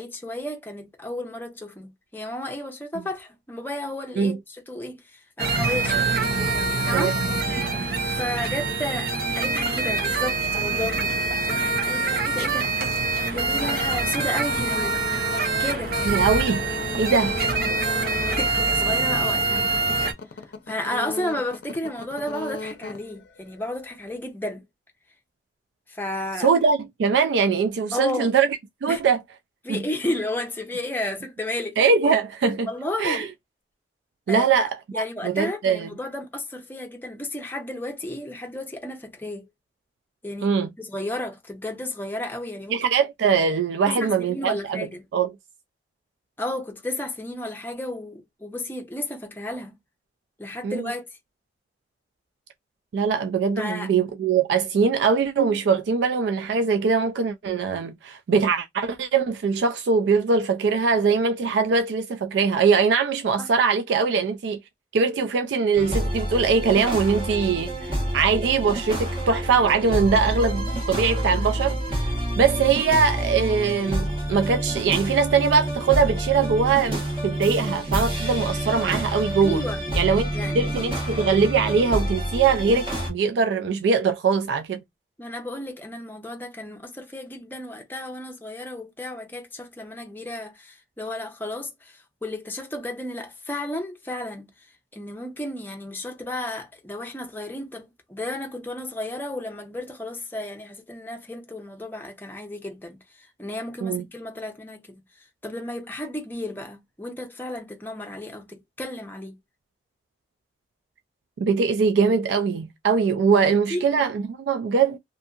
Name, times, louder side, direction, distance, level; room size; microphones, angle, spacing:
voice 1, 0.0-6.1 6.8-7.1 7.6-12.7 13.2-15.0 15.6-15.9 17.7-19.7 20.7-24.6 25.9-26.5 27.9-28.3 28.9-29.0 29.6-31.8 32.7-33.3 34.3-34.7 34.9-39.5 40.2-42.8 43.9-45.0 46.4-49.7 50.4-51.0 53.6-53.9 63.4-63.5 79.4-79.8 80.3-80.9 85.2-94.5 94.9-104.8 105.4-109.3 113.3-113.8, left 1 dB, 10° left, 0.6 m, -33 dB
sound 1, 5.4-20.1, right 3 dB, 55° right, 0.7 m, -25 dB
sound 2, 10.1-24.0, left 3 dB, 75° left, 0.5 m, -38 dB
voice 2, 16.1-16.6 17.0-17.4 26.4-28.5 28.8-29.2 29.7-29.8 31.8-32.7 33.0-33.3 34.3-35.9 40.4-40.7 42.7-44.9 45.1-45.3 50.6-50.9 52.9-64.6 64.9-79.6 79.9-80.3 80.5-84.8 103.8-104.0 111.4-115.0, right 5 dB, 85° right, 0.3 m, -22 dB
sound 3, 65.7-83.1, right 1 dB, 30° right, 1.2 m, -28 dB
2.6 x 2.5 x 2.3 m
head